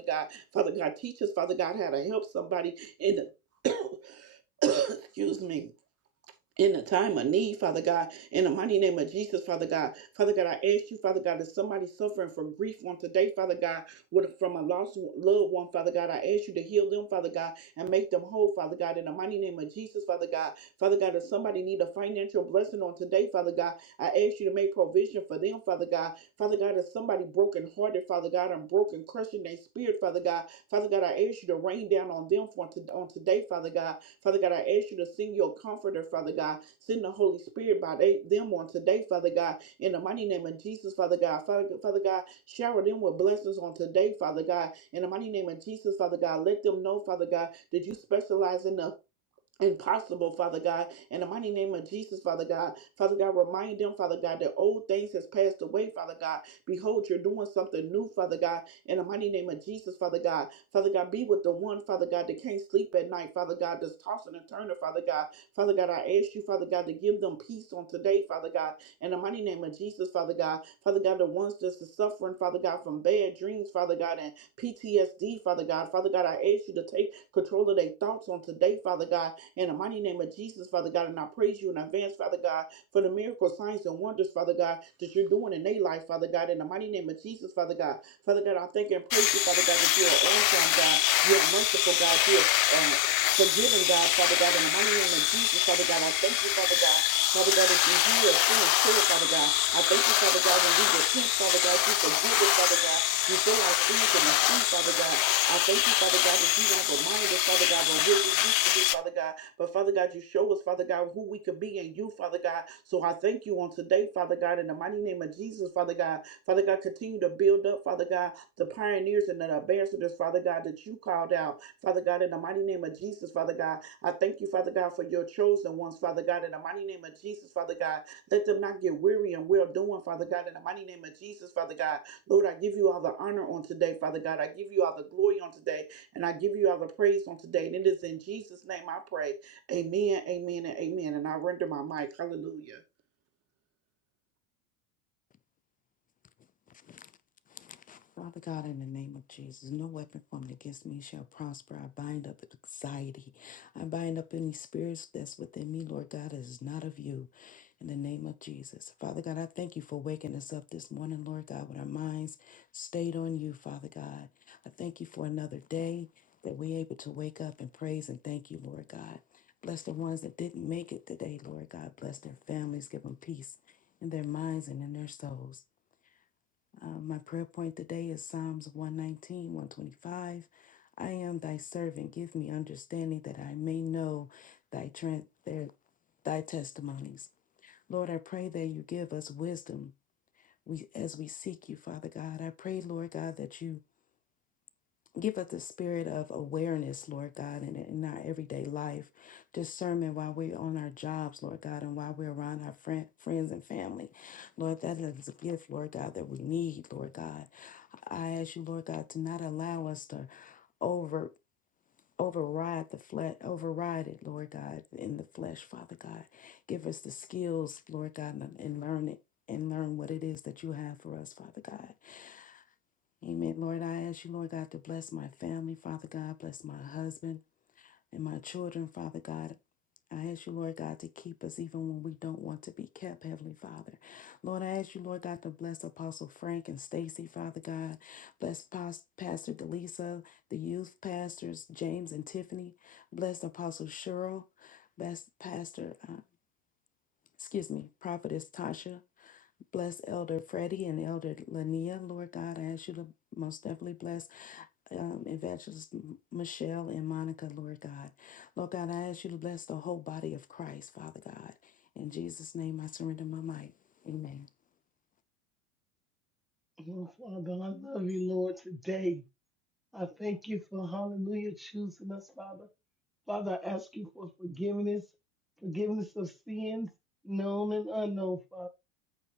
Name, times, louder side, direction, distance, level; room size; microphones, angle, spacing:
voice 1, 0.0-3.3 3.6-5.7 6.6-48.9 49.6-142.8, right 8 dB, 35° right, 2.1 m, -29 dB
sound 1, 89.1-108.9, left 17 dB, 70° left, 0.8 m, -25 dB
voice 2, 146.7-147.1 147.5-175.6 176.7-185.7 186.2-187.3 187.6-189.9 190.4-193.8 195.1-211.3 212.2-219.2 219.5-222.6 223.2-227.4 227.8-229.6 230.1-246.2 247.4-263.7 264.0-264.5, left 9 dB, 20° left, 0.4 m, -38 dB
voice 3, 266.8-269.2 269.9-272.7 273.3-275.0 275.6-276.9 277.2-278.7, left 1 dB, ahead, 1.6 m, -35 dB
8.7 x 6.9 x 3.2 m
supercardioid pair, 110°, 42 cm